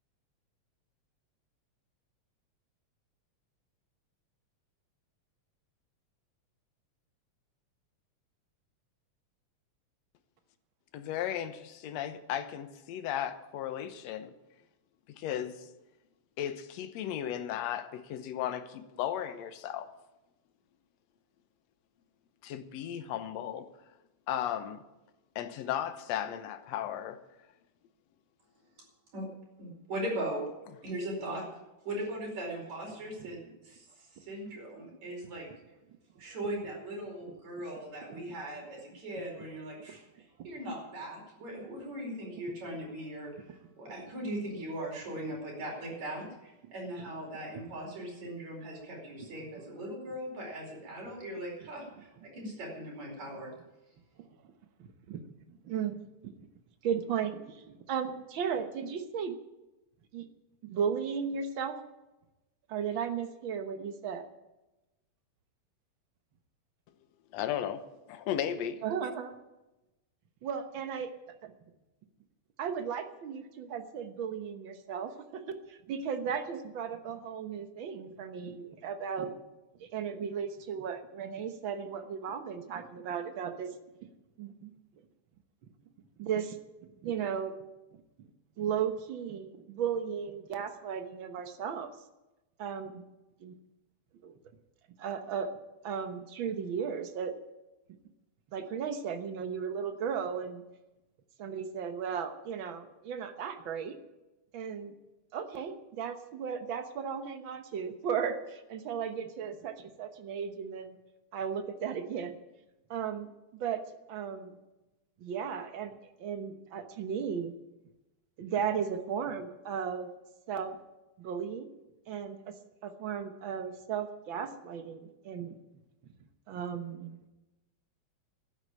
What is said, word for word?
Very interesting. I, I can see that correlation because it's keeping you in that because you want to keep lowering yourself to be humble um, and to not stand in that power. What about, here's a thought, what about if that imposter sy- syndrome is like showing that little girl that we had as a kid where you're like, you're not that. Who do you think you're trying to be, or who do you think you are showing up like that, like that? And how that imposter syndrome has kept you safe as a little girl, but as an adult, you're like, huh, I can step into my power. Mm, good point. Um, Tara, did you say bullying yourself? Or did I mishear what you said? I don't know. Maybe. Well, and I I would like for you to have said bullying yourself because that just brought up a whole new thing for me about, and it relates to what Renee said and what we've all been talking about, about this, this, you know, low-key bullying, gaslighting of ourselves um, uh, uh, um, through the years. That, like Renee said, you know, you were a little girl and somebody said, well, you know, you're not that great. And okay, that's what that's what I'll hang on to for until I get to such and such an age, and then I'll look at that again. Um, but um, yeah, and and uh, to me, that is a form of self-bullying and a, a form of self-gaslighting. And um,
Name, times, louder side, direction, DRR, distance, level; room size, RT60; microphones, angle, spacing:
voice 1, 10.9-14.3 15.2-15.7 16.4-19.9 22.4-23.7 24.3-24.8 25.4-27.2 67.3-67.8 68.1-68.8, left 10 dB, 70° left, 10 dB, 2.1 m, -35 dB
voice 2, 29.6-30.5 30.8-31.4 31.9-35.5 36.2-53.5, right 1 dB, 70° right, -1 dB, 6.1 m, -39 dB
voice 3, 54.8-55.2 55.5-56.3 56.8-57.6 57.9-59.4 60.1-60.3 60.6-61.8 62.7-64.3 68.8-69.3 70.4-71.1 71.4-71.5 72.6-79.4 79.8-83.7 84.4-84.7 86.2-86.6 87.0-87.5 88.6-91.9 92.6-93.0 93.4-93.6 94.2-94.3 95.0-95.5 95.8-97.4 98.5-100.6 101.4-104.0 104.5-104.9 105.3-111.0 111.3-112.3 112.9-113.8 114.1-114.5 115.2-115.9 116.2-117.5 118.4-120.1 120.5-120.8 121.2-121.7 122.1-122.5 122.8-125.6 126.5-127.2, right 7 dB, 55° right, 7 dB, 1.5 m, -35 dB
12.5 x 9.8 x 8.7 m, 1.0 s
omnidirectional pair, 3.3 m